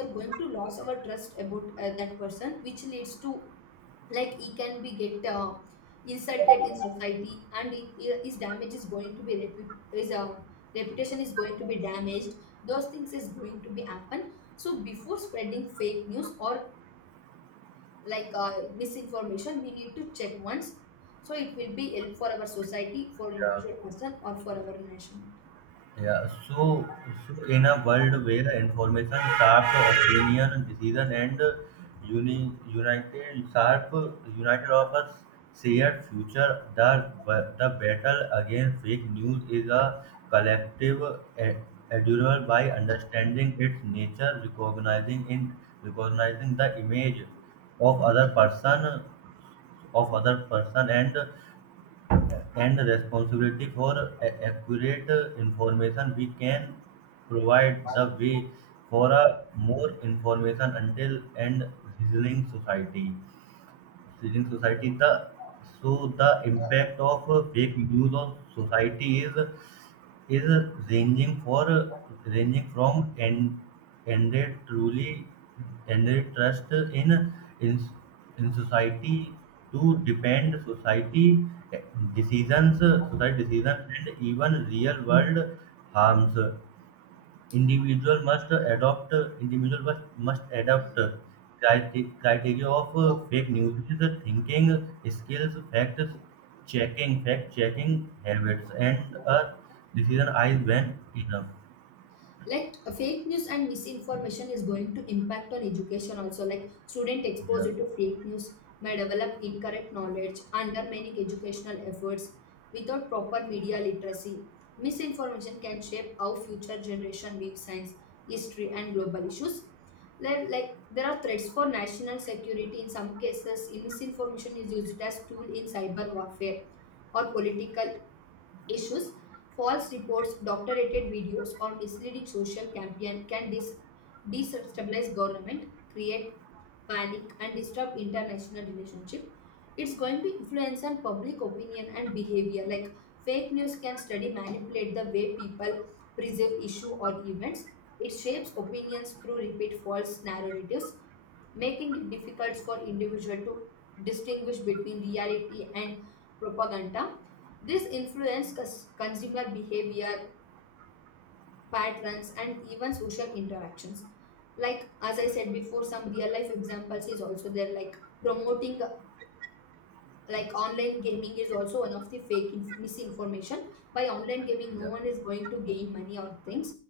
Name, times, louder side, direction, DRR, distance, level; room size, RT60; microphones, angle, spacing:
voice 1, 0.0-3.4 4.1-5.6 6.0-9.7 9.9-10.4 10.7-12.3 12.6-14.2 14.6-16.6 18.0-20.7 21.3-25.3 29.5-29.7 57.9-58.0 65.4-65.5 66.6-66.7 71.9-72.0 93.0-93.2 99.2-99.3 102.5-106.6 106.9-108.5 108.8-112.3 112.7-114.4 114.8-117.9 118.3-119.6 120.2-126.5 127.1-127.9 128.7-129.1 129.6-133.7 134.2-135.6 135.9-136.2 136.9-139.2 139.8-142.8 143.3-145.8 146.2-147.6 148.0-150.9 151.5-153.6 154.0-155.9 156.4-157.1 157.6-160.2 161.7-164.0 164.6-167.9 168.2-168.9 170.3-173.7 173.9-176.7, left 5 dB, 60° left, 4 dB, 3.6 m, -33 dB
voice 2, 26.0-31.5 32.0-35.1 35.6-39.9 40.3-41.5 41.9-45.5 45.8-47.2 47.8-49.0 49.9-51.3 52.1-56.7 57.3-58.4 58.9-61.7 62.0-63.2 64.2-65.2 65.8-68.3 68.6-69.5 70.3-71.9 72.3-73.6 74.1-75.2 75.9-77.3 77.6-77.8 78.4-79.3 79.7-81.4 81.7-85.5 85.9-86.5 87.5-91.1 91.6-96.1 96.7-99.5 99.9-100.9 101.3-101.5 107.5-107.7, right 9 dB, 85° right, 12 dB, 2.8 m, -25 dB
19.5 x 8.1 x 3.8 m, 0.37 s
omnidirectional pair, 4.1 m